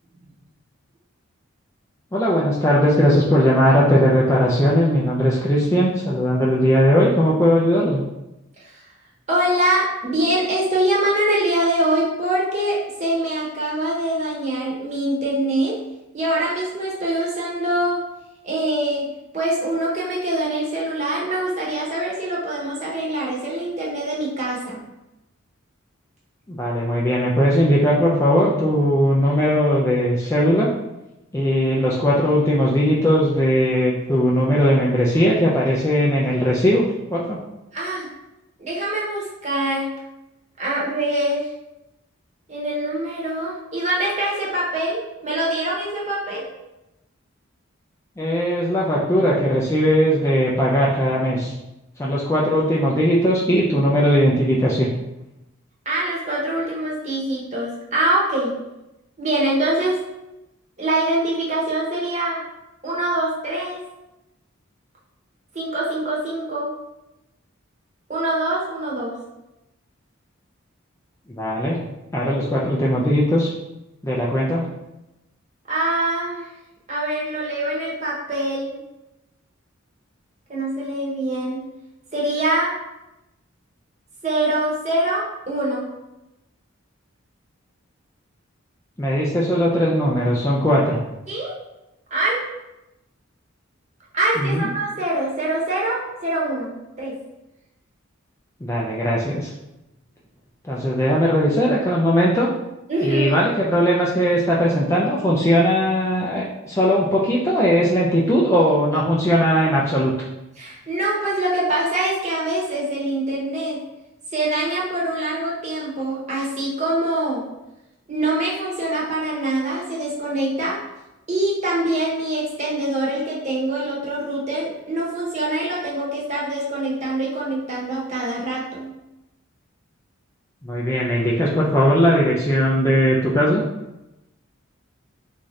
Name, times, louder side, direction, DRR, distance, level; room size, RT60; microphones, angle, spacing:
voice 1, 2.1-8.0 26.5-30.7 31.3-36.8 37.1-37.4 48.2-51.5 52.0-54.9 71.3-71.8 72.1-73.5 74.0-74.7 89.0-91.0 94.4-94.7 98.6-99.5 100.7-102.5 103.0-110.1 130.6-133.6, equal, 15° left, -6 dB, 0.4 m, -19 dB
voice 2, 9.3-15.8 16.1-18.0 18.4-24.8 37.7-38.1 38.6-39.9 40.6-41.5 42.5-46.5 55.8-58.5 59.2-60.0 60.8-62.4 62.8-63.8 65.5-66.8 68.1-69.2 75.7-76.5 76.9-78.8 80.5-81.6 82.1-82.7 84.2-85.9 91.3-91.5 92.1-92.4 94.1-97.1 102.9-103.3 110.6-113.8 114.3-117.4 118.1-120.8 121.3-128.9, right 1 dB, 35° right, -5 dB, 0.9 m, -24 dB
3.6 x 2.6 x 3.1 m, 0.94 s
head